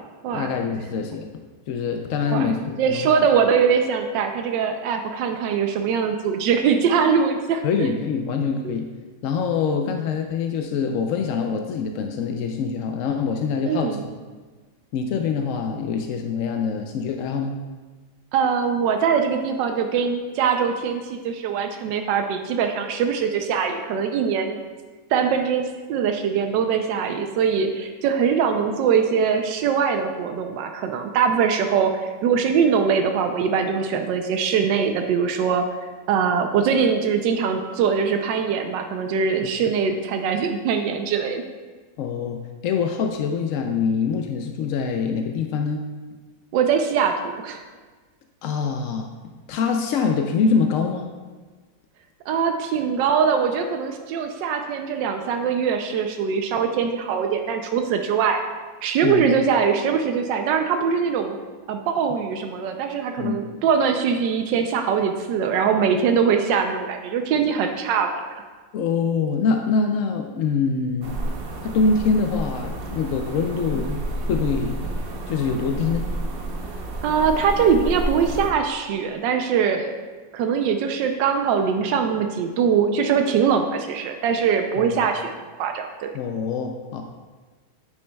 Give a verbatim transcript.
大哇，概就是这些。就是当然哇，每这说的我都有点想打开这个 app 看看有什么样的组织可以加入一下。可以可以完全可以。然后刚才就是我分享了我自己的本身的一些兴趣爱好，然后我现在就好奇，嗯。你这边的话有一些什么样的兴趣爱好吗？呃，我在的这个地方就跟加州天气就是完全没法比，基本上时不时就下雨，可能一年三分之四的时间都在下雨，所以就很少能做一些室外的活动吧。可能大部分时候，如果是运动类的话，我一般就会选择一些室内的，比如说，呃，我最近就是经常做的就是攀岩吧，可能就是室内参加一些攀岩之类的。哦，哎，我好奇的问一下，你目前是住在哪个地方呢？我在西雅图。啊，它下雨的频率这么高吗？呃，挺高的，我觉得可能只有夏天这两三个月是属于稍微天气好一点，但除此之外，时不时就下雨，嗯时不时就下雨。当然，它不是那种呃暴雨什么的，但是它可能嗯。断断续续一天下好几次的，然后每天都会下那种感觉，就是天气很差的。哦，那那那，嗯，那冬天的话，那个温度会不会就是有多低呢？呃，它这里应该不会下雪，但是可能也就是刚好零上那么几度，确实会挺冷的，其实，但是不会下雪那么夸张，对。哦，好，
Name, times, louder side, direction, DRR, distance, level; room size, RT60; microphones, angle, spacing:
voice 1, 0.3-1.3 1.7-3.1 7.6-8.9 9.2-14.0 14.9-17.6 42.0-45.8 48.4-49.1 49.5-51.1 59.0-59.2 63.2-63.3 68.7-71.2 71.6-74.0 74.3-74.8 75.3-76.0 84.8-85.1 86.1-87.0, left 5 dB, 75° left, 4 dB, 0.7 m, -24 dB
voice 2, 2.2-7.9 8.6-8.7 13.7-14.1 18.3-24.6 25.1-35.7 36.1-41.4 46.5-47.6 52.3-58.4 58.8-61.4 61.7-68.4 77.0-80.0 80.3-86.1, right 6 dB, 90° right, 5 dB, 1.3 m, -22 dB
sound 1, 71.0-78.5, right 2 dB, 50° right, 0.7 m, -30 dB
9.4 x 8.5 x 2.2 m, 1.4 s
omnidirectional pair, 1.9 m